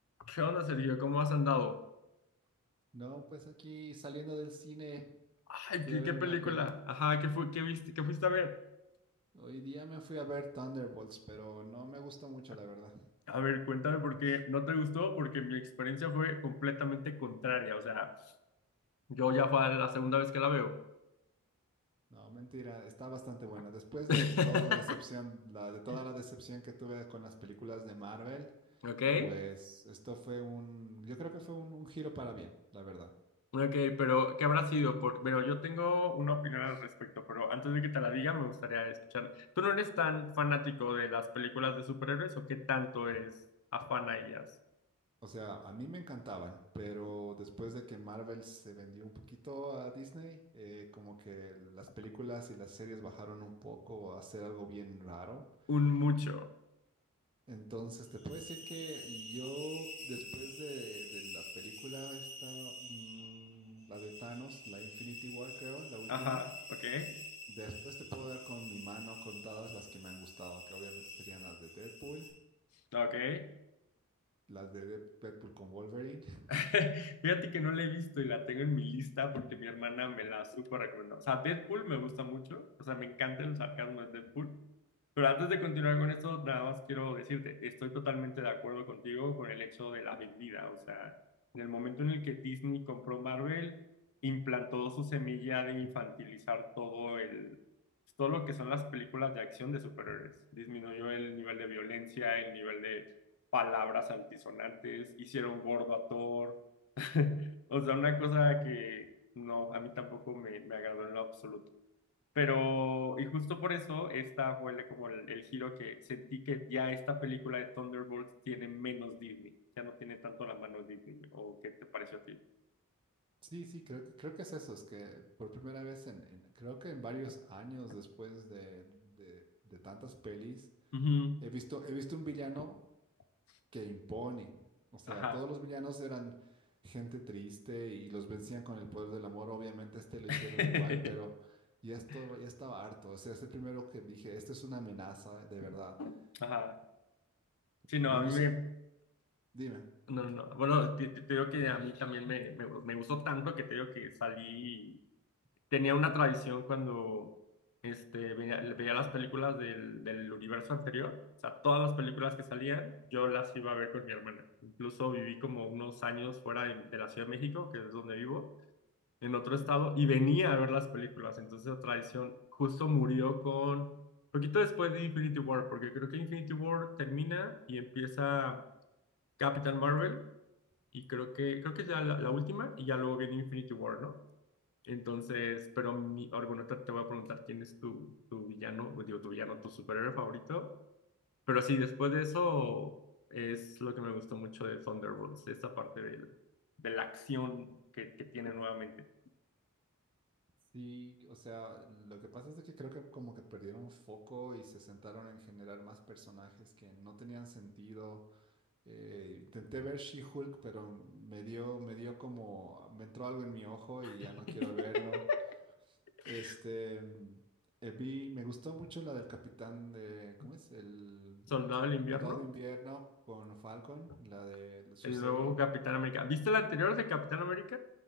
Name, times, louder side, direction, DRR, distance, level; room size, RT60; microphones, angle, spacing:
voice 1, 0.3-1.8 5.5-8.6 13.3-18.1 19.1-20.8 24.1-25.0 25.9-26.0 28.8-29.3 33.5-43.3 43.7-44.5 55.7-56.5 66.1-67.2 72.9-73.5 76.5-84.6 85.2-91.1 91.5-93.8 94.2-97.6 98.2-103.0 103.5-106.6 107.0-111.6 112.4-122.4 130.9-131.4 135.1-135.4 140.3-141.2 142.1-142.2 145.6-145.7 146.0-146.8 147.9-148.7 150.1-155.0 155.7-157.3 157.8-168.5 169.2-174.0 174.3-178.6 179.4-180.2 180.9-184.2 184.8-190.7 191.5-192.9 193.3-196.3 196.8-199.0 214.5-215.4 216.2-216.5 220.4-220.5 221.5-222.4 225.0-227.8, left 5 dB, 75° left, 11 dB, 0.5 m, -35 dB
voice 2, 2.9-5.0 5.9-6.7 9.3-13.0 22.1-28.8 29.2-33.1 45.2-55.4 57.5-66.5 67.5-72.3 74.5-76.5 123.4-130.7 131.4-132.8 133.7-134.6 134.9-141.3 141.8-146.1 148.0-148.5 149.5-149.8 200.7-208.5 208.9-215.2 215.9-216.0 216.3-217.4 217.8-221.5 222.1-225.6, right 2 dB, 20° right, 5 dB, 0.5 m, -45 dB
sound 1, 58.1-72.3, left 1 dB, 30° left, 1.6 m, -48 dB
9.2 x 3.8 x 3.6 m, 0.92 s
head